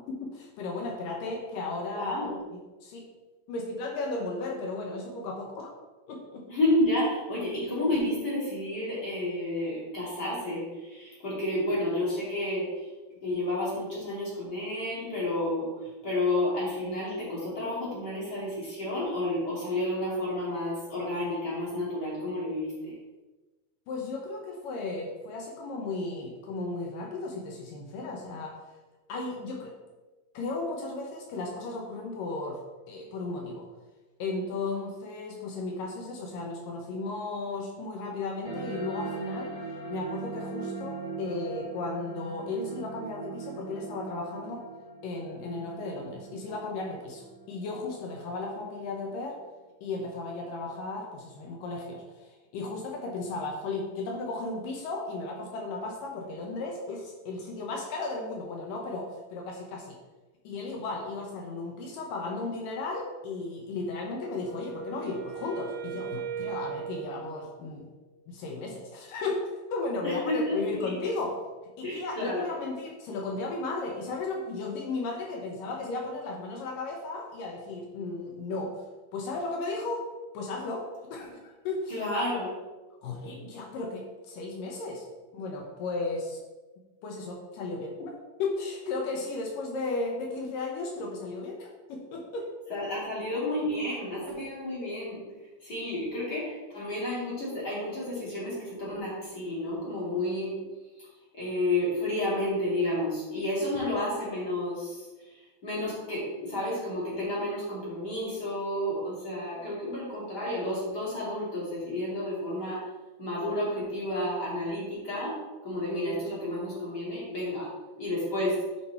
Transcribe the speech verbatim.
Pero bueno, espérate que ahora Guau. sí, me estoy planteando en volver, pero bueno, eso poco a poco. Ya. Oye, ¿y cómo viviste decidir, eh, casarse? Porque, bueno, yo sé que que llevabas muchos años con él, pero pero al final, ¿te costó trabajo tomar esa decisión o o salió de una forma más orgánica, más natural? ¿Cómo lo viviste? Pues yo creo que fue, fue así como muy, como muy rápido, si te soy sincera. O sea, hay, yo cre- creo muchas veces que las cosas ocurren por, eh, por un motivo. Entonces, pues en mi caso es eso, o sea, nos conocimos muy rápidamente y luego al final me acuerdo que justo eh, cuando él se iba a cambiar de piso, porque él estaba trabajando en, en el norte de Londres y se iba a cambiar de piso. Y yo justo dejaba a la familia de ver y empezaba ya a trabajar, pues eso, en colegios. Y justo que te pensabas, jolín, yo tengo que coger un piso y me va a costar una pasta porque Londres es el sitio más caro del mundo. Bueno, no, pero, pero casi casi. Y él igual, iba a estar en un piso pagando un dineral y, y literalmente me dijo, oye, ¿por qué no vivimos juntos? Y yo, creo, a ver, que llevamos mm, seis meses. Bueno, me voy a poner a vivir contigo. Y tía, no te Claro. voy a mentir, se lo conté a mi madre. ¿Y sabes lo que yo di mi madre que pensaba que se iba a poner las manos a la cabeza y a decir, "Mm, no"? Pues ¿sabes lo que me dijo? Pues hazlo. Claro. Joder, ya, pero que seis meses. Bueno, pues, pues eso, salió bien. Creo que sí, después de, de quince años, creo que salió bien. Sa ha salido muy bien, ha salido muy bien. Sí, creo que también hay muchas hay muchas decisiones que se toman así, ¿no? Como muy, eh, fríamente, digamos, y eso no lo hace menos menos que, ¿sabes? Como que tenga menos compromiso, o sea, creo que por el contrario, dos dos adultos decidiendo de forma madura, objetiva, analítica, como de: "Mira, esto es lo que más nos conviene, venga", y después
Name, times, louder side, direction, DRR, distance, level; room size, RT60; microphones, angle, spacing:
voice 1, 0.0-2.2 2.5-3.1 3.5-5.7 6.1-6.5 23.9-28.6 29.1-29.7 30.3-32.6 32.9-33.7 34.2-39.5 39.9-44.7 45.0-49.4 49.8-60.0 60.4-67.9 68.3-71.4 71.8-78.7 79.1-80.1 80.3-82.0 83.0-85.0 85.3-86.4 87.0-92.5, left 3 dB, 75° left, 1 dB, 2.5 m, -35 dB
voice 2, 1.9-2.4 6.5-12.9 13.2-15.7 16.0-22.9 70.0-70.9 71.8-72.4 81.9-82.5 92.7-95.2 95.6-100.6 101.3-112.8 113.2-115.3 115.6-117.7 118.0-118.6, left 1 dB, 30° left, -7 dB, 3.2 m, -31 dB
sound 1, 38.4-49.4, right 4 dB, 20° right, 1.0 m, -40 dB
Wind instrument woodwind instrument, 64.2-68.1, right 7 dB, 70° right, 2.6 m, -38 dB
10.0 x 5.2 x 4.3 m, 1.2 s
omnidirectional pair, 4.1 m